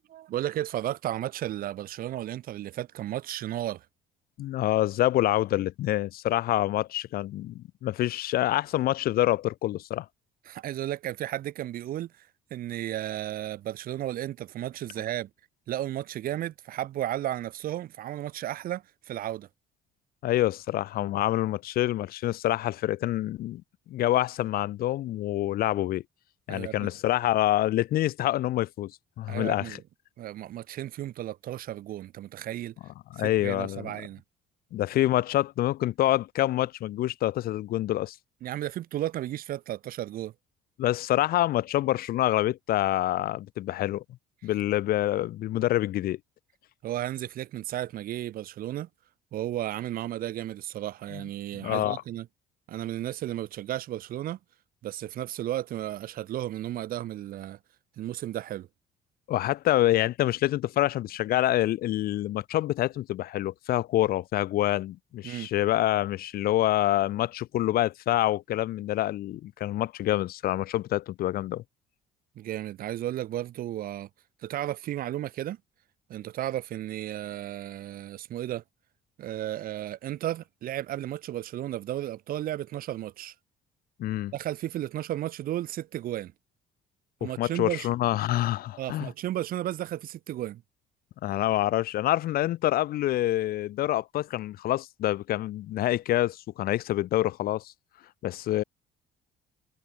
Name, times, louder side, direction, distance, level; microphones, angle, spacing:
voice 1, 0.1-3.9 10.5-15.3 15.7-19.5 26.5-26.9 29.3-29.8 30.2-32.7 33.2-34.2 38.4-40.3 46.8-48.9 49.3-52.3 52.7-54.4 54.8-57.6 58.0-58.7 65.2-65.5 72.4-74.1 74.4-75.6 76.1-78.6 79.2-83.3 84.3-86.3 87.2-87.9 88.8-90.6, right 13 dB, 60° right, 0.7 m, -34 dB
voice 2, 4.4-10.1 20.2-23.6 23.9-26.0 26.5-28.9 29.2-29.8 33.1-33.9 34.7-38.2 40.8-44.0 44.4-46.2 51.1-51.2 51.6-52.0 59.3-71.6 84.0-84.3 87.2-89.1 91.2-97.7 98.2-98.6, left 14 dB, 60° left, 0.6 m, -26 dB
cardioid pair, 110°, 17 cm